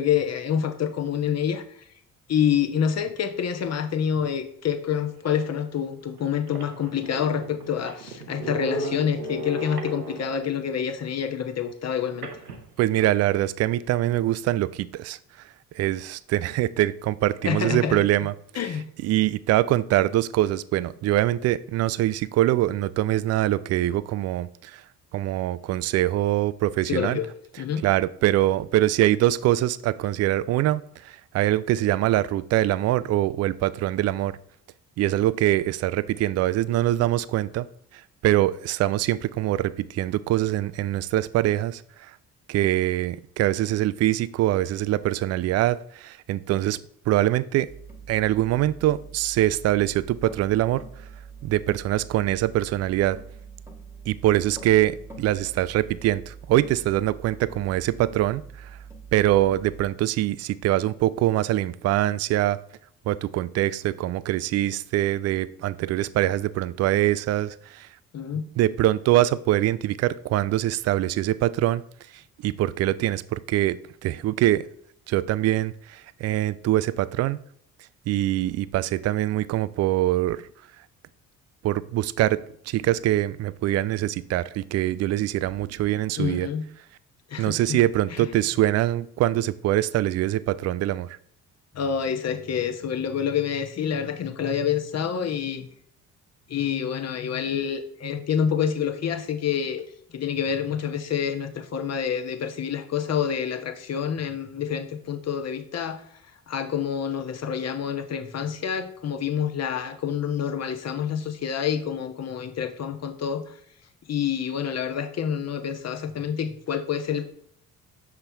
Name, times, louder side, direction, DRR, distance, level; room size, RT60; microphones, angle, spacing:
voice 1, 0.0-1.6 2.3-12.3 17.4-18.0 18.5-18.9 26.9-27.3 27.6-27.8 68.1-68.5 86.2-86.7 87.3-87.8 88.1-88.2 91.7-95.7 96.5-99.8 100.1-106.0 106.5-113.5 114.1-117.3, left 8 dB, 35° left, 9 dB, 0.9 m, -27 dB
sound 1, 5.5-5.6 6.2-6.3 6.5-10.5 12.2-13.3, right 1 dB, 90° right, 0.7 m, -35 dB
voice 2, 12.8-15.2 15.8-18.3 19.0-24.8 25.1-27.2 27.8-34.3 35.0-37.7 38.2-41.8 42.5-46.8 47.1-47.7 48.1-50.8 51.4-53.2 54.1-58.7 59.1-62.6 63.1-67.9 68.6-71.8 72.4-74.6 75.1-77.4 78.1-80.4 81.6-82.4 82.7-86.5 87.4-91.2, right 14 dB, 35° right, 18 dB, 0.4 m, -23 dB
sound 2, 47.7-59.9, right 5 dB, 5° right, 1.4 m, -44 dB
6.8 x 5.8 x 3.3 m, 0.66 s
figure-of-eight pair, 50°, 45 cm